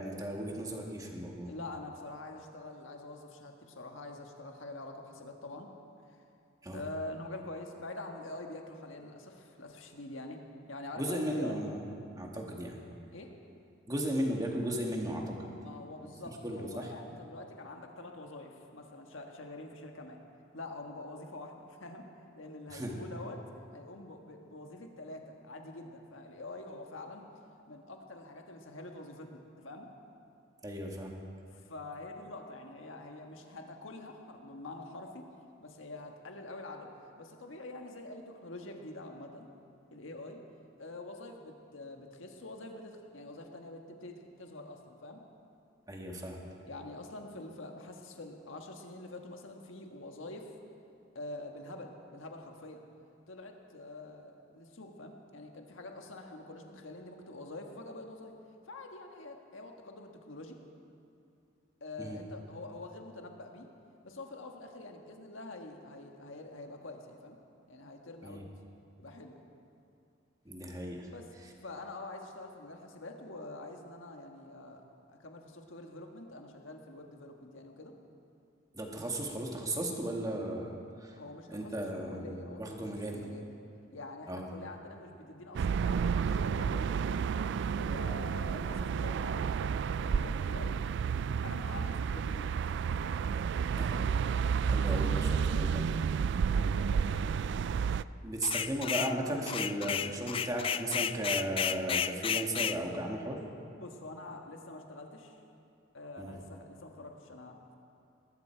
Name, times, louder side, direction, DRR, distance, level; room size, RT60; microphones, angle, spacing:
voice 1, 0.0-1.5 6.6-6.8 11.0-12.8 13.9-15.5 16.4-16.9 22.7-23.0 30.6-31.2 45.9-46.5 62.0-62.2 68.2-68.4 70.5-71.1 78.7-80.7 81.0-81.1 81.5-83.2 84.3-84.5 93.8-94.0 94.6-95.9 98.2-103.4 106.2-106.3, right 1 dB, 20° right, 0 dB, 1.8 m, -36 dB
voice 2, 1.5-5.7 6.7-10.4 10.7-11.8 13.1-13.3 15.5-20.2 20.5-22.1 22.4-23.4 23.7-27.2 27.7-29.9 31.5-35.3 35.6-36.9 37.2-39.5 39.9-40.4 40.8-45.2 46.7-50.5 51.1-52.8 53.3-58.3 58.6-60.6 61.8-63.7 64.0-67.4 67.7-68.4 69.0-69.4 71.1-71.3 71.6-74.8 75.1-77.9 81.2-83.5 83.9-87.3 87.8-90.8 91.4-92.8 94.7-95.6 96.5-97.5 103.8-105.4 105.9-107.7, left 2 dB, 75° left, 3 dB, 1.5 m, -46 dB
sound 1, 85.5-98.0, right 6 dB, 60° right, 0.3 m, -31 dB
sound 2, 98.4-99.2 99.5-102.8, left 8 dB, 30° left, 0.3 m, -32 dB
20.0 x 13.5 x 4.6 m, 2.6 s
head